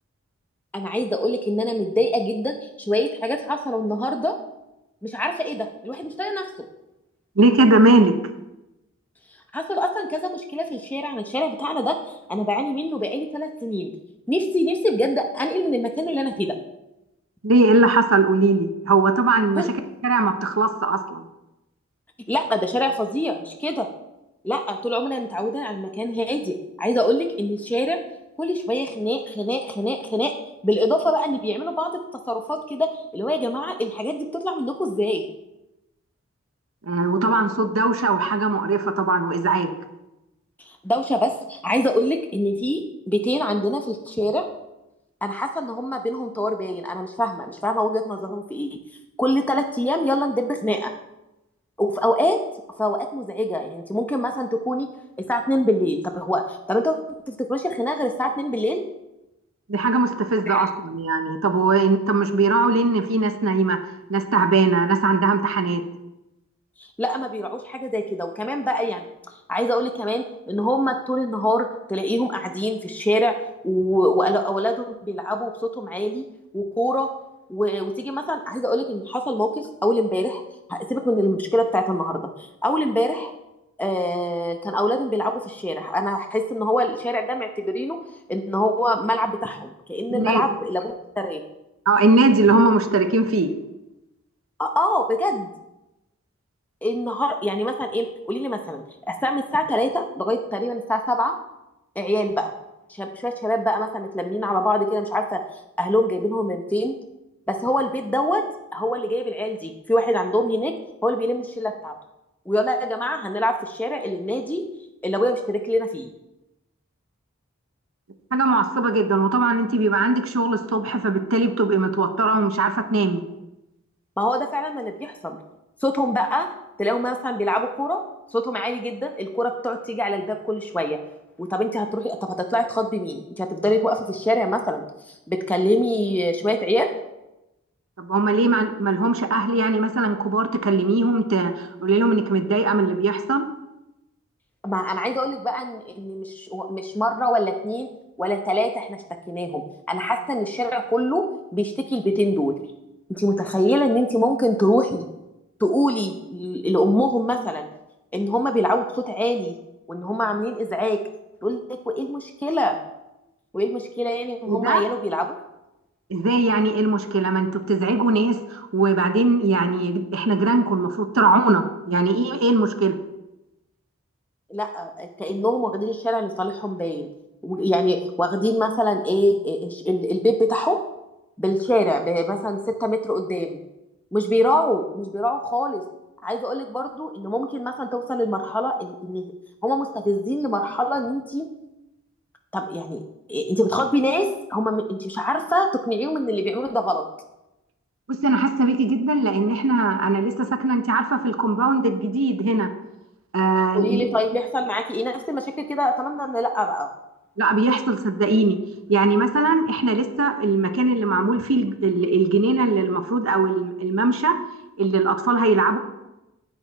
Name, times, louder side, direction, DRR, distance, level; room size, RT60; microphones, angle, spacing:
voice 1, 0.7-4.3 5.0-6.5 9.5-12.0 12.3-13.9 14.3-16.5 19.5-19.7 22.3-23.9 24.4-28.0 28.4-30.3 30.6-31.9 32.3-35.2 40.8-44.5 45.2-48.8 49.2-50.9 51.8-52.4 52.8-54.9 55.3-56.4 56.7-57.0 57.3-58.8 60.5-60.7 67.0-69.0 69.5-73.4 73.6-76.2 76.5-77.1 77.5-80.4 80.7-82.3 82.6-83.3 83.8-88.0 88.3-91.4 94.6-95.5 96.8-101.3 102.0-102.5 103.0-105.4 105.8-106.9 107.5-108.4 108.7-110.7 111.0-111.9 112.5-114.6 115.0-116.1 124.2-125.4 125.8-126.5 126.8-128.0 128.3-131.0 131.4-134.8 135.3-136.9 144.6-147.9 148.2-149.0 149.3-151.3 151.5-152.5 153.1-155.0 155.6-157.7 158.1-159.5 159.9-161.0 161.4-162.8 163.5-165.4 174.5-177.1 177.4-180.8 181.4-183.6 184.1-185.8 186.2-189.3 189.6-191.5 192.5-193.0 193.3-197.0 203.7-206.9, equal, 10° left, 4 dB, 0.8 m, -24 dB
voice 2, 7.4-8.2 17.4-19.6 20.0-21.2 36.9-39.8 59.7-63.8 64.1-65.9 90.1-90.4 91.9-93.5 118.3-123.2 138.0-143.5 164.5-164.8 166.1-173.0 198.1-202.7 203.3-204.1 207.4-208.6 208.9-214.4 214.8-215.8, right 3 dB, 80° right, 9 dB, 0.9 m, -20 dB
9.9 x 9.5 x 4.1 m, 0.93 s
head